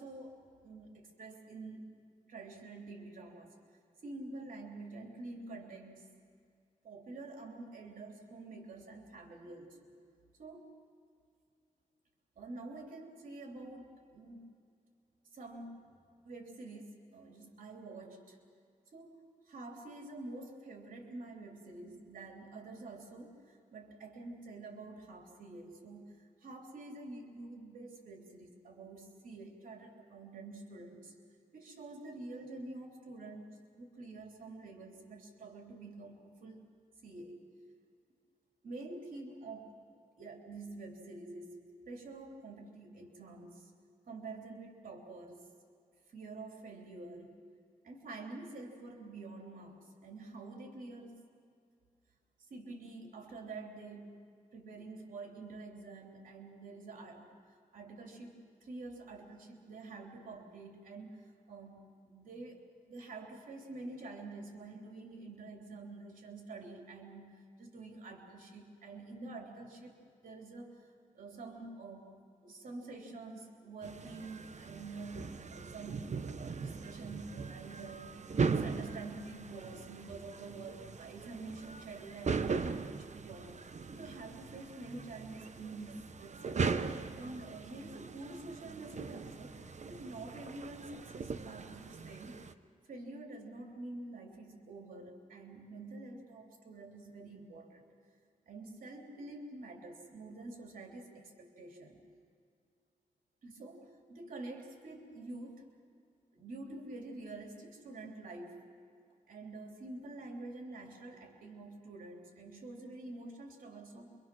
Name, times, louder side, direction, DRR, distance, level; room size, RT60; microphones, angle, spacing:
voice 1, 0.0-1.9 2.3-3.5 4.0-6.1 6.8-9.9 10.4-10.7 12.3-14.5 15.3-15.8 16.2-18.4 18.9-31.1 31.5-36.6 37.0-37.4 38.6-39.7 40.2-43.7 44.1-45.4 46.1-47.4 47.8-51.2 52.5-54.2 54.5-57.4 57.7-62.6 62.9-70.0 70.2-70.9 71.1-72.1 72.4-78.1 78.5-86.7 87.1-92.4 92.9-97.9 98.4-102.0 103.4-105.6 106.3-108.6 109.3-114.1, right 2 dB, 85° right, 1 dB, 3.3 m, -47 dB
sound 1, 73.8-92.5, right 5 dB, 55° right, 1.0 m, -39 dB
28.0 x 23.5 x 6.2 m, 2.3 s
cardioid pair, 60°, 14 cm